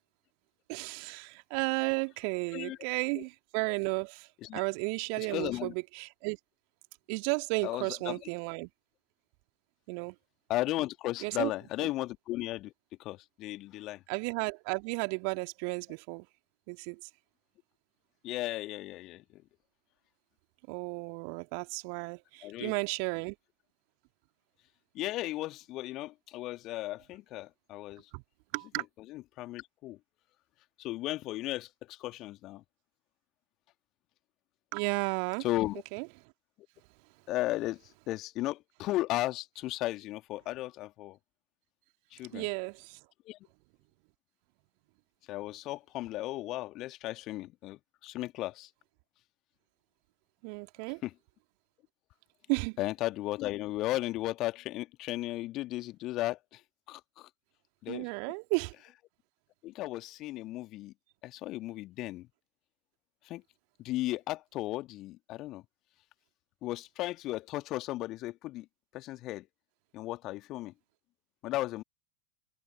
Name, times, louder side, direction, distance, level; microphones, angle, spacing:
voice 1, 0.7-6.4 7.1-8.7 9.9-10.2 11.2-11.5 11.8-11.9 14.1-16.3 16.7-17.1 20.7-23.3 28.1-28.2 28.5-28.8 34.7-35.5 35.9-36.1 42.3-43.0 50.4-51.0 52.5-52.8 57.9-58.7, right 40 dB or more, 45° right, 2.6 m, -33 dB
voice 2, 5.2-5.7 7.6-8.2 10.5-12.7 13.0-14.0 18.2-19.4 22.4-22.7 24.9-28.1 29.1-30.0 30.8-32.6 35.4-35.8 37.3-41.2 42.1-42.5 43.3-43.4 45.3-48.7 51.0-51.1 52.8-56.6 56.9-57.3 57.8-58.1 59.6-60.9 61.2-62.3 63.2-63.4 63.8-65.6 66.6-68.7 68.9-69.5 69.9-70.7 71.4-71.8, left 17 dB, 35° left, 1.9 m, -35 dB
figure-of-eight pair, 90°, 0 cm